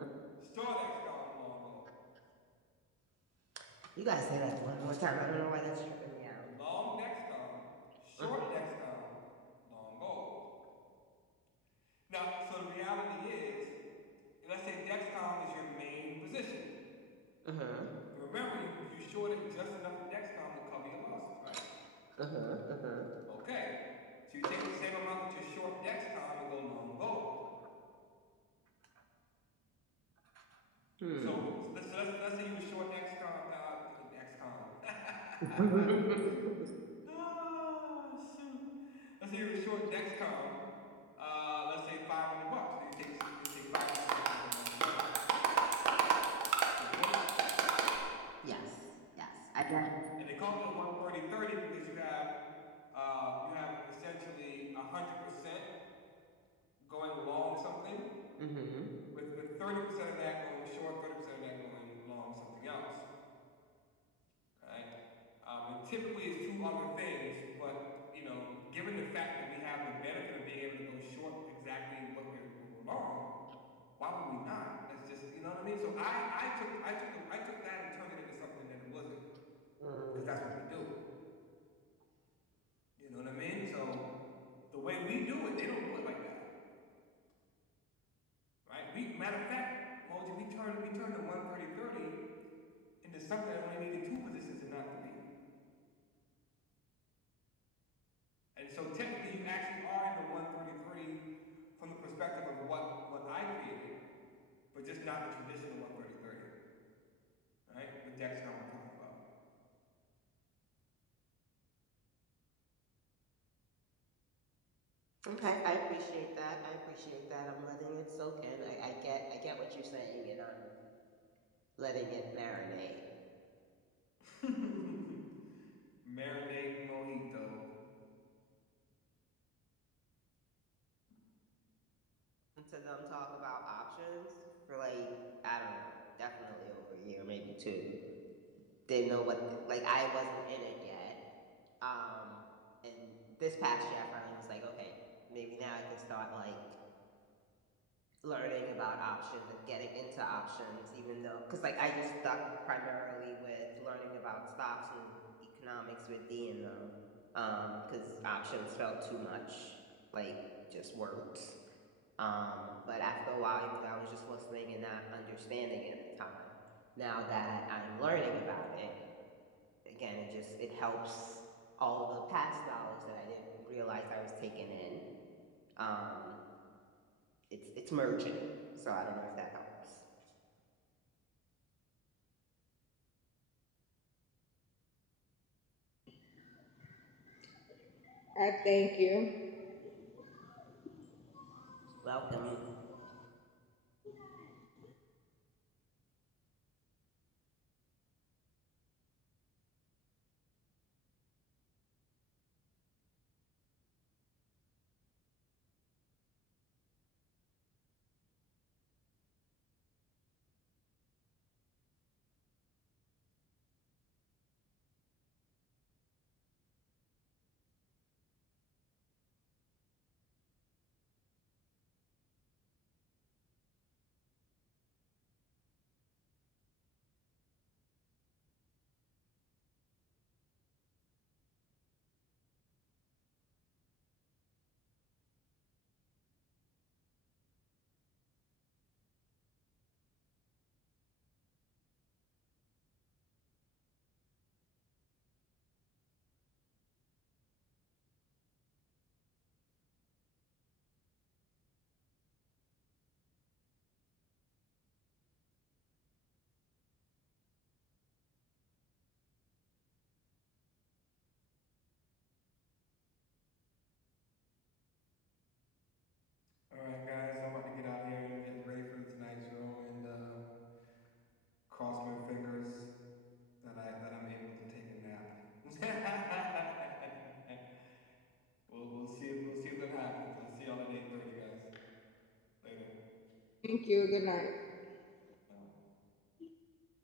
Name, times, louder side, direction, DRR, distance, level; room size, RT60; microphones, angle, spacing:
voice 1, 0.5-1.9 6.4-7.7 8.0-9.2 9.7-10.3 12.1-13.7 14.4-16.6 18.1-21.6 23.3-23.8 24.3-27.3 31.2-31.4 31.7-35.9 36.3-36.4 37.1-40.6 41.2-45.1 46.7-47.2 50.2-52.3 52.9-55.7 56.8-58.1 59.1-63.0 64.6-64.9 65.4-67.8 68.1-73.3 74.0-79.2 80.1-80.9 83.0-84.0 84.7-86.4 88.7-89.7 90.0-92.2 93.0-95.2 98.6-101.2 101.8-103.9 104.7-106.5 107.7-109.1 124.2-125.2 126.0-127.6 266.7-270.4 271.7-272.9 273.6-275.2 275.6-277.2 277.5-278.0 278.7-281.6 282.6-282.9 285.5-285.6, left 3 dB, 65° left, -1 dB, 3.2 m, -43 dB
voice 2, 3.6-6.5 8.2-8.6 17.4-17.9 21.5-21.7 22.2-23.1 24.4-24.7 30.4-30.6 31.0-31.5 35.4-36.7 48.4-48.8 49.2-49.9 58.4-58.9 79.8-80.4 115.2-120.7 121.8-123.0 132.6-134.3 134.7-135.1 135.4-138.0 138.9-141.2 141.8-142.4 142.8-144.9 145.3-146.6 148.2-152.4 152.7-155.2 155.6-156.9 157.3-159.8 160.1-160.3 160.7-161.6 162.2-166.5 167.0-168.9 169.9-171.4 171.8-175.0 175.8-176.4 177.5-178.5 178.8-180.0 192.0-192.6, right 4 dB, 55° right, 5 dB, 1.6 m, -40 dB
sound 1, 42.9-43.5 43.7-48.0, right 6 dB, 85° right, 1.4 m, -32 dB
voice 3, 187.3-187.6 188.0-189.3 190.2-190.6 191.0-191.1 191.3-192.0 192.9-193.3 194.1-194.5 283.6-284.5 286.4-286.5, left 3 dB, 20° left, 6 dB, 0.6 m, -36 dB
13.0 x 11.0 x 5.5 m, 2.1 s
cardioid pair, 90°, 30 cm